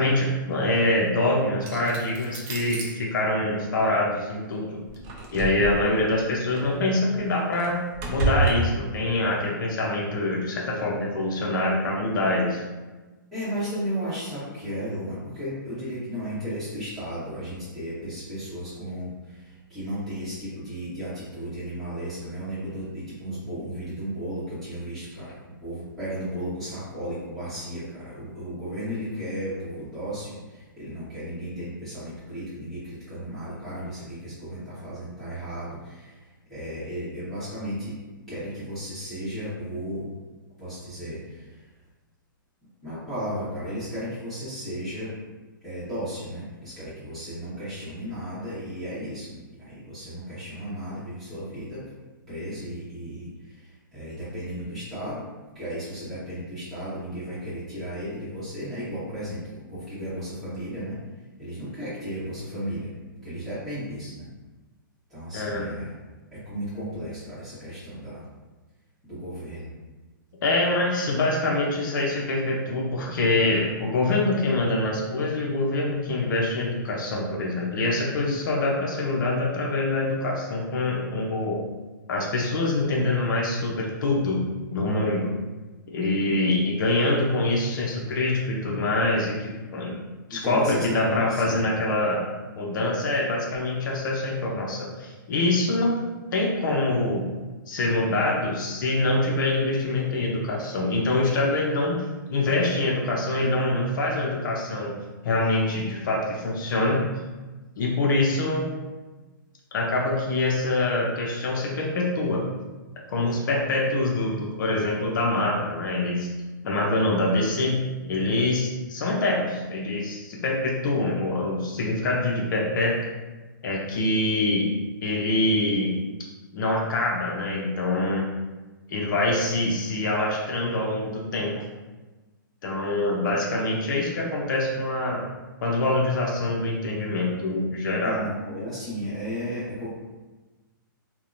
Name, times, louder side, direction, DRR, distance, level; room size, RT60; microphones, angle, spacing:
voice 1, 0.0-4.8 5.3-7.8 8.1-12.6 65.3-65.7 70.4-81.6 82.1-85.3 85.9-90.0 90.3-92.2 92.5-96.0 96.3-97.3 97.7-105.0 105.2-107.0 107.8-108.7 109.7-112.5 113.1-116.3 116.6-123.0 123.6-124.7 125.0-126.0 126.5-128.3 128.9-131.6 132.6-135.2 135.6-138.2, left 2 dB, 60° left, -1 dB, 0.5 m, -25 dB
voice 2, 0.5-0.9 13.3-25.3 25.6-36.2 36.5-37.9 38.3-40.1 40.6-41.6 42.8-45.1 45.6-51.8 52.3-55.2 55.5-61.0 61.4-62.9 63.2-64.3 65.1-65.9 66.3-68.2 69.1-69.7 90.3-91.7 138.0-139.9, equal, ahead, -15 dB, 1.1 m, -34 dB
sound 1, 1.6-2.9 4.9-6.0 6.6-6.7 7.1-8.5, right 4 dB, 35° right, 0.5 m, -29 dB
2.7 x 2.1 x 2.5 m, 1.2 s
hypercardioid pair, 125°, 12 cm